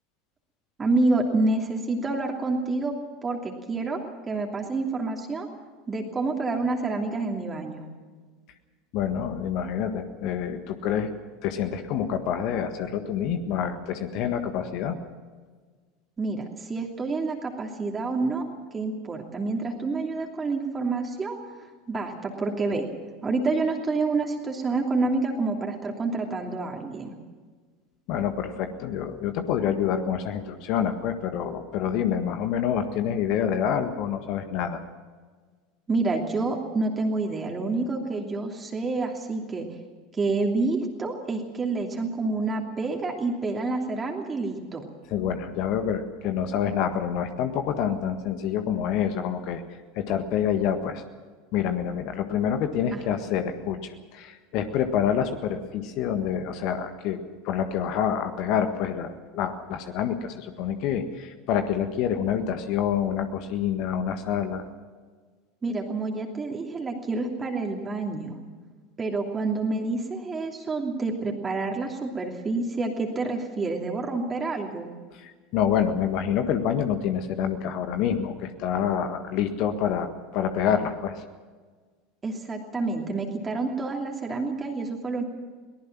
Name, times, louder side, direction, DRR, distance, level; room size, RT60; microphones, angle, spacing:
voice 1, 0.8-2.9 3.2-4.0 4.3-5.5 5.9-7.9 16.2-18.4 18.7-21.4 21.9-22.9 23.2-27.2 35.9-39.7 40.1-44.9 52.9-53.0 65.6-68.3 69.0-74.9 82.2-85.2, right 3 dB, 20° right, 1 dB, 2.9 m, -28 dB
voice 2, 8.9-11.1 11.4-15.0 28.1-34.8 45.1-49.6 49.9-51.0 51.5-57.2 57.4-64.6 75.2-81.2, left 8 dB, 50° left, 8 dB, 1.6 m, -27 dB
23.0 x 19.0 x 6.1 m, 1.5 s
figure-of-eight pair, 75°, 0 cm